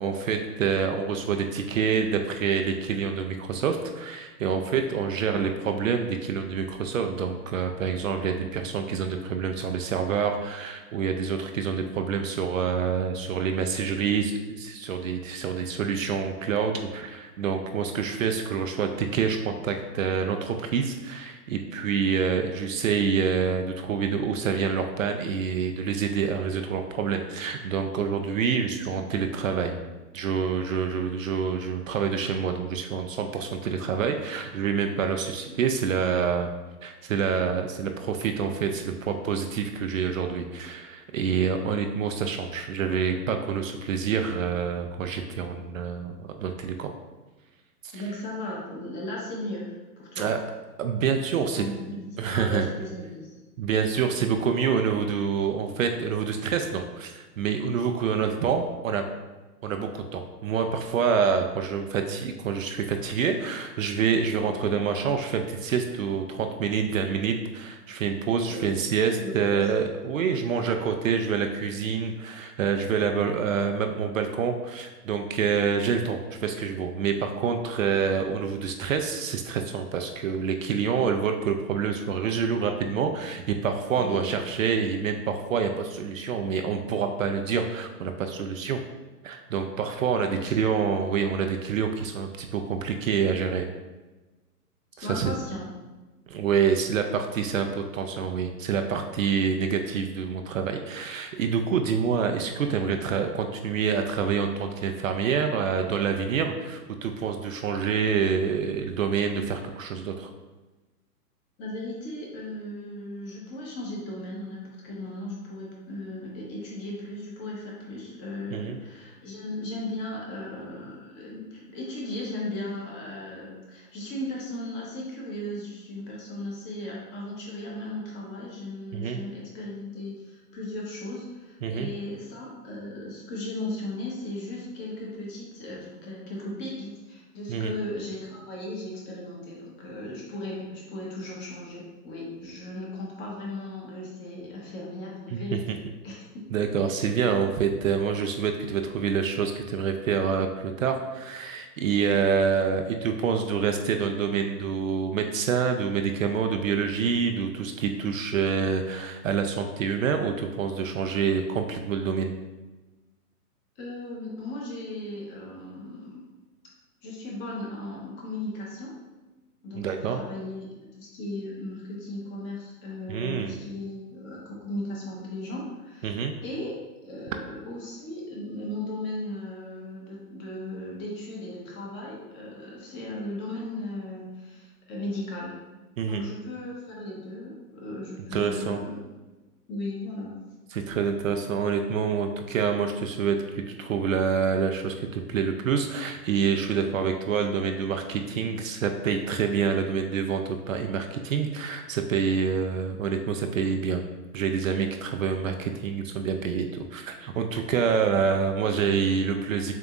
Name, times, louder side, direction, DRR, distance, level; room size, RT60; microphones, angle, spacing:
voice 1, 0.0-29.8 30.1-36.5 36.8-46.9 47.9-48.0 50.2-50.4 50.8-51.7 52.2-52.7 53.6-59.0 59.6-88.8 89.2-93.7 95.0-95.3 96.3-110.3 118.5-118.8 128.9-129.2 131.6-131.9 137.5-137.7 145.3-145.6 146.5-162.4 169.8-170.2 173.1-173.5 176.0-176.3 186.0-186.2 188.3-188.8 190.7-204.0 204.3-209.7, right 6 dB, 55° right, 5 dB, 0.5 m, -27 dB
voice 2, 47.9-50.3 51.5-53.3 54.2-54.3 64.4-64.7 68.5-68.7 69.2-69.8 84.0-84.3 90.4-90.5 94.9-95.7 111.6-145.8 146.0-146.2 163.8-166.3 167.0-169.0 169.6-176.7 177.0-185.6 186.0-189.0 189.7-190.4, left 1 dB, 25° left, -3 dB, 1.1 m, -36 dB
7.1 x 2.8 x 2.5 m, 1.2 s
hypercardioid pair, 125°, 48 cm